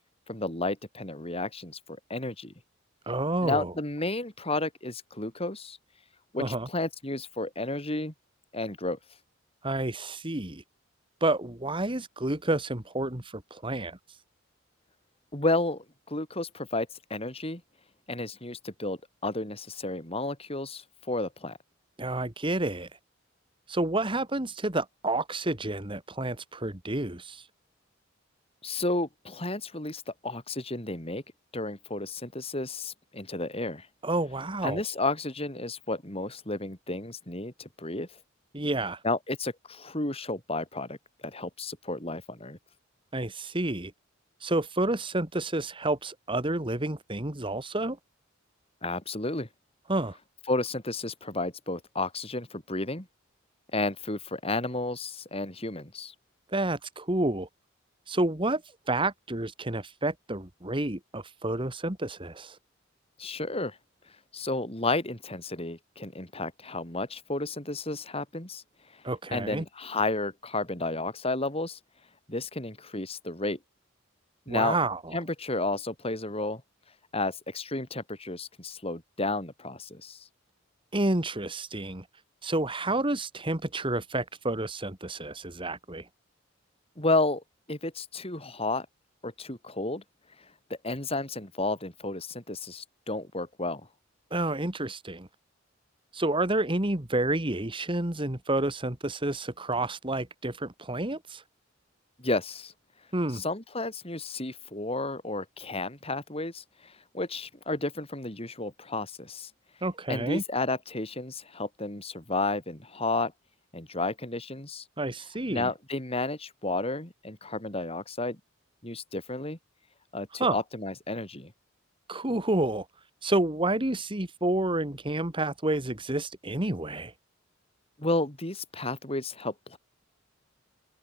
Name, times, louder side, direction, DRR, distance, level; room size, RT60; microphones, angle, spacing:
voice 1, 0.3-2.5 3.4-5.8 6.3-8.1 8.5-9.0 15.3-17.6 18.1-21.6 28.6-31.2 31.5-33.9 34.6-38.1 39.0-41.0 41.2-42.6 48.8-49.5 50.5-53.1 53.7-56.1 63.2-63.8 64.3-68.6 69.3-71.8 72.3-73.6 74.5-74.8 75.1-76.6 77.1-80.3 87.0-87.4 87.7-88.9 89.2-90.0 90.7-93.8 102.2-102.7 103.3-109.5 110.1-113.3 113.7-114.8 115.5-118.4 118.8-119.6 120.1-121.5 128.0-129.8, left 2 dB, 30° left, 4.7 m, -32 dB
voice 2, 3.1-3.7 6.4-6.7 9.6-10.6 11.2-14.0 22.0-22.9 23.7-27.4 34.0-34.8 38.5-39.0 43.1-43.9 44.4-48.0 49.9-50.2 56.5-57.5 58.1-58.6 58.9-62.6 69.0-69.6 74.5-75.0 80.9-82.1 82.4-86.1 94.3-95.3 96.1-101.4 103.1-103.4 109.8-110.4 115.0-115.7 120.4-120.6 122.1-122.9 123.2-127.1, right 2 dB, 25° right, 2.2 m, -29 dB
open air
head